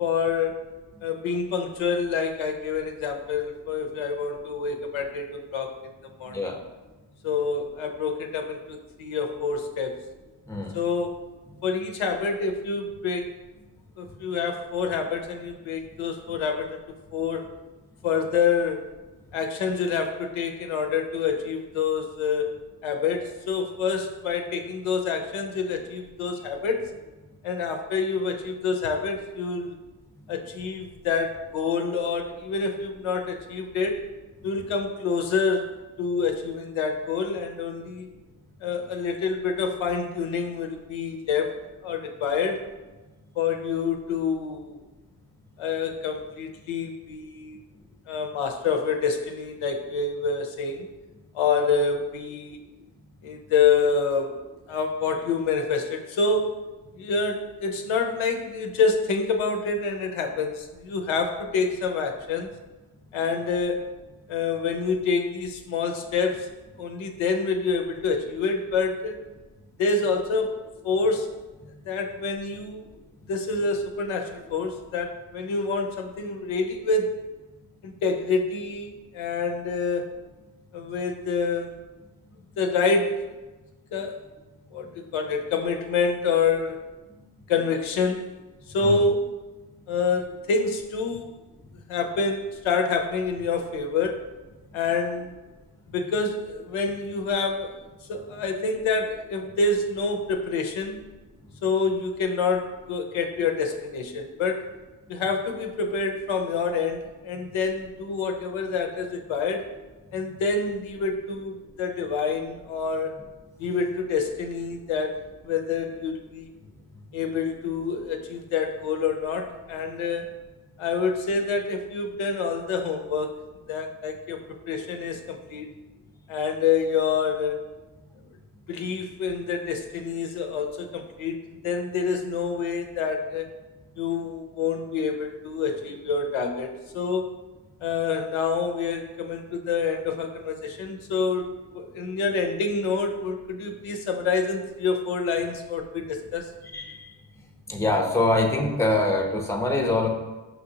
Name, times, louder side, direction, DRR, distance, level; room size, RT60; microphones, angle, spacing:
voice 1, 0.0-0.7 1.0-6.5 7.2-10.0 10.7-11.2 11.6-13.3 14.0-16.8 17.1-17.5 18.0-18.9 19.3-22.5 22.8-26.9 27.4-29.8 30.3-34.0 34.4-35.7 36.0-38.1 38.6-41.6 41.8-42.6 43.4-44.8 45.6-47.6 48.1-50.9 51.3-52.6 53.2-54.4 54.7-56.5 56.9-62.5 63.1-63.9 64.3-66.5 66.8-69.2 69.8-70.6 70.8-71.4 71.9-72.8 73.3-77.1 77.8-80.2 80.7-81.8 82.6-83.3 83.9-84.2 84.7-86.9 87.5-88.3 88.7-89.3 89.9-91.4 91.9-94.3 94.7-95.3 95.9-97.8 98.1-101.0 101.6-104.6 105.1-109.7 110.1-113.2 113.6-115.2 115.4-116.5 117.1-120.3 120.8-123.4 123.7-124.4 124.7-125.7 126.3-127.6 128.7-133.5 134.0-137.3 137.8-146.5, left 5 dB, 85° left, 4 dB, 0.6 m, -27 dB
voice 2, 10.5-10.8 88.8-89.0 146.7-147.0 147.7-150.1, left 2 dB, 5° left, 3 dB, 0.6 m, -24 dB
5.8 x 2.8 x 2.7 m, 1.2 s
cardioid pair, 50°, 47 cm